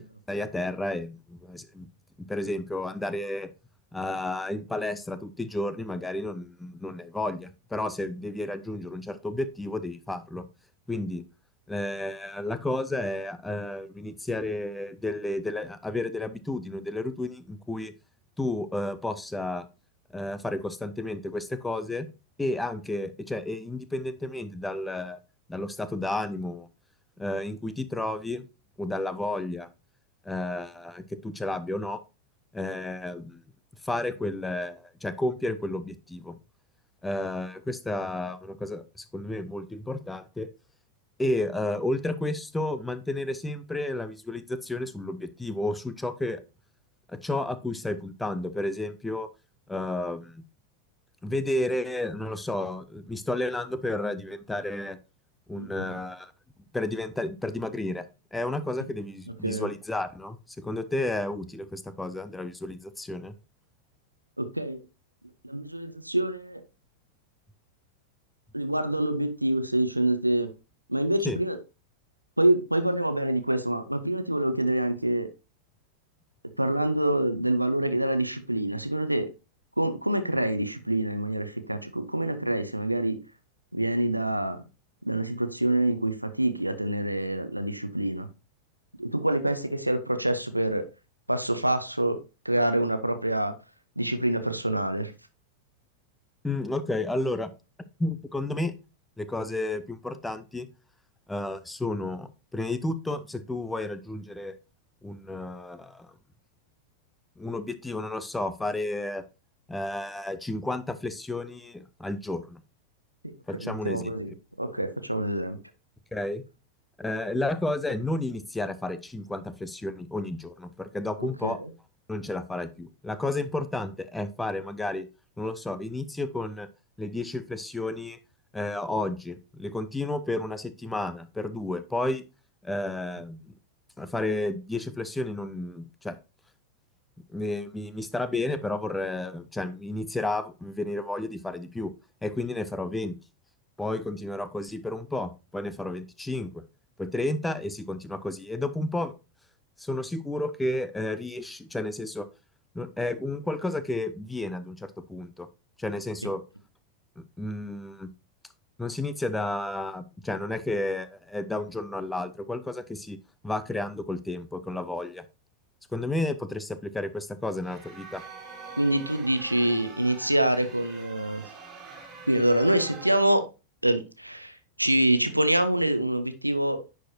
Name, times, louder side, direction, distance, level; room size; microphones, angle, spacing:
voice 1, 0.3-1.9 2.2-3.5 3.9-10.5 10.9-11.2 11.7-17.9 18.4-19.7 20.1-22.1 22.4-25.2 25.5-26.7 27.2-28.5 28.8-29.7 30.2-32.0 32.5-33.4 33.8-36.4 37.0-40.5 41.2-46.4 47.1-49.3 49.7-50.4 51.2-55.0 55.5-56.3 56.7-58.0 58.3-63.3 71.2-71.4 96.4-97.5 98.0-98.7 99.2-100.7 101.3-104.5 105.0-106.1 107.4-109.2 109.7-112.6 113.5-114.1 116.1-116.4 117.0-121.6 122.1-125.1 125.4-126.7 127.0-128.2 128.5-132.2 132.6-133.5 134.0-136.2 137.3-141.9 142.2-143.2 143.8-146.6 147.0-149.1 149.8-152.3 152.7-155.5 155.8-156.4 157.2-158.1 158.8-163.2 163.4-165.2 165.9-168.2, left 2 dB, 5° left, 0.6 m, -32 dB
voice 2, 55.6-55.9 59.4-59.7 64.4-64.8 65.4-66.6 68.5-70.5 70.9-71.6 72.4-75.3 76.6-79.3 79.8-83.2 83.7-84.6 85.0-88.3 89.0-90.9 91.3-93.5 94.0-95.1 113.6-114.3 114.6-115.6 121.2-121.7 168.8-171.4 172.3-173.5 173.8-176.8, right 1 dB, 85° right, 0.6 m, -26 dB
sound 1, 167.6-173.2, right 5 dB, 30° right, 2.2 m, -44 dB
10.0 x 4.7 x 2.7 m
figure-of-eight pair, 90°, 0 cm